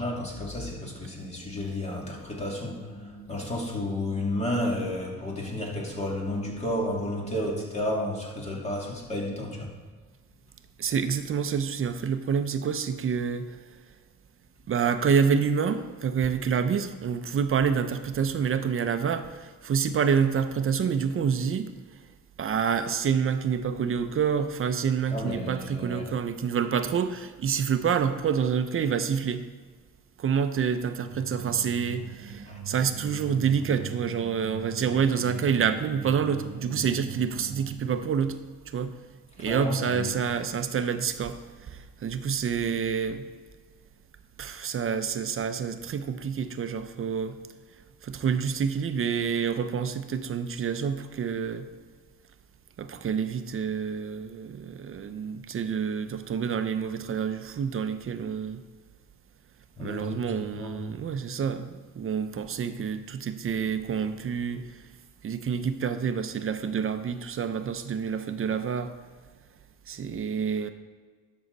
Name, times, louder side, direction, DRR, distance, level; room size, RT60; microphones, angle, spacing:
voice 1, 0.0-9.7 25.1-26.1 32.5-32.6 39.4-40.1 59.8-60.2 60.5-60.7, left 1 dB, 20° left, -2 dB, 2.8 m, -31 dB
voice 2, 10.8-13.6 14.7-21.7 22.4-29.4 30.2-38.4 38.7-38.9 39.4-43.3 44.4-47.4 48.0-51.7 52.8-58.6 59.8-64.8 65.2-68.9 69.9-70.7, right 7 dB, 45° right, 9 dB, 0.7 m, -28 dB
sound 1, 31.0-38.4, right 8 dB, 85° right, 0.8 m, -41 dB
12.0 x 6.5 x 4.1 m, 1.4 s
cardioid pair, 90°, 30 cm